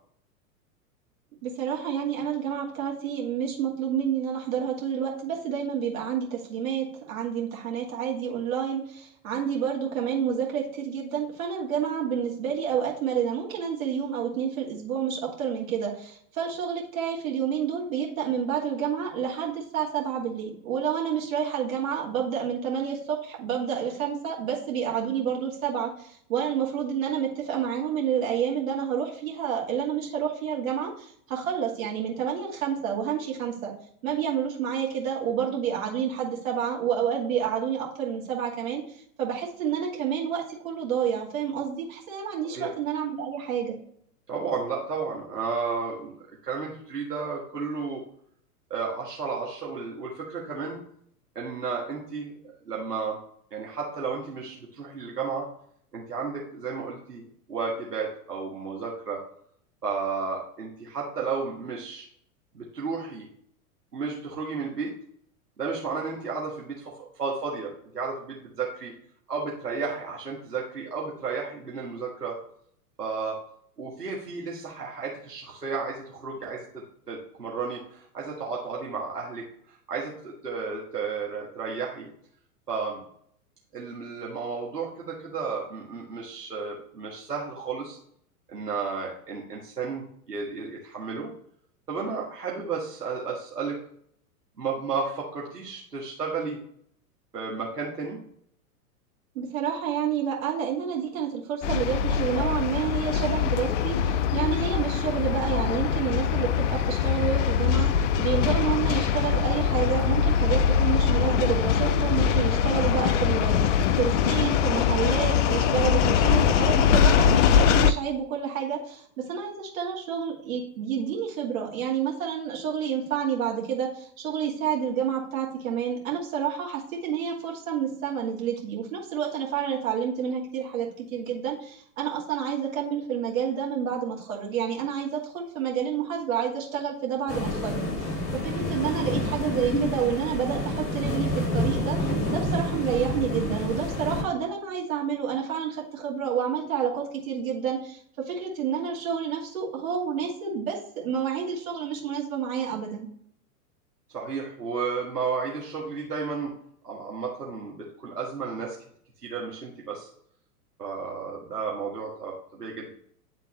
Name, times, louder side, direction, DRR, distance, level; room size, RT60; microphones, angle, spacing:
voice 1, 1.4-33.7 34.0-43.8 99.3-153.1, right 8 dB, 60° right, -1 dB, 2.4 m, -29 dB
voice 2, 44.3-46.1 46.4-48.0 48.7-50.8 51.4-52.3 52.7-53.2 53.5-55.5 55.9-57.2 57.5-59.2 59.8-62.1 62.5-63.3 63.9-64.9 65.6-68.9 69.3-72.3 73.0-73.4 73.8-79.4 79.9-82.1 82.7-83.0 83.7-88.0 88.5-91.3 91.9-93.8 94.6-96.6 97.3-98.2 154.1-156.5 156.8-158.8 159.2-160.1 160.8-162.9, right 5 dB, 85° right, -4 dB, 1.6 m, -33 dB
sound 1, 101.6-117.9, left 8 dB, 55° left, 0.5 m, -22 dB
sound 2, 137.3-144.2, left 1 dB, 30° left, 2.1 m, -28 dB
10.5 x 3.8 x 3.1 m, 0.65 s
figure-of-eight pair, 100°, 46 cm